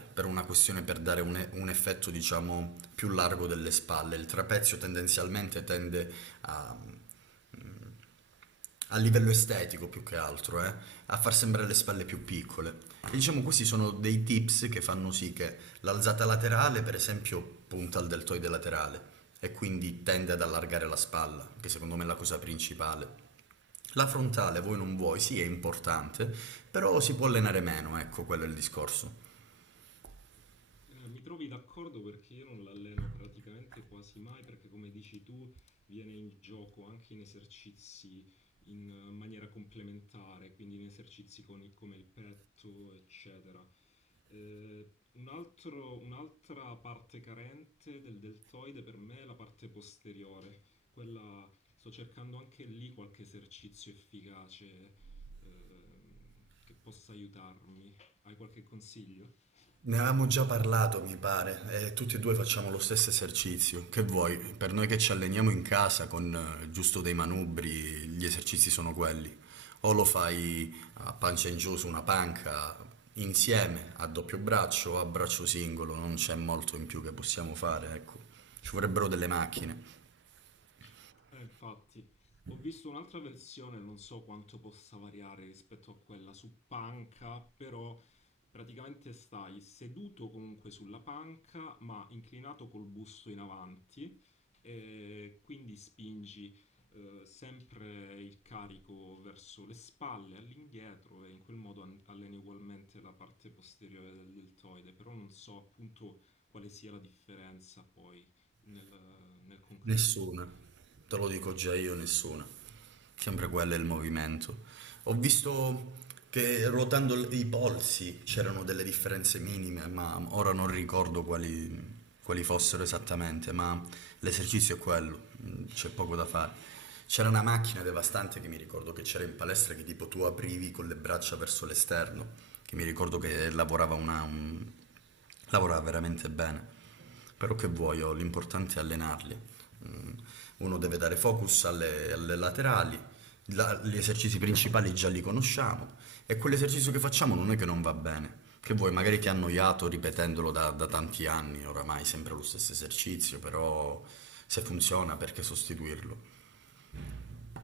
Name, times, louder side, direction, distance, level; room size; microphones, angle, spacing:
voice 1, 0.0-7.0 7.5-8.0 8.8-23.3 23.8-29.5 30.0-30.1 33.0-33.1 59.8-80.0 80.8-81.1 82.5-82.7 109.8-110.7 111.1-134.9 135.5-157.6, right 6 dB, 60° right, 0.6 m, -32 dB
voice 2, 30.9-59.8 80.8-81.0 81.3-110.1, left 2 dB, 35° left, 1.3 m, -50 dB
13.5 x 8.1 x 3.1 m
head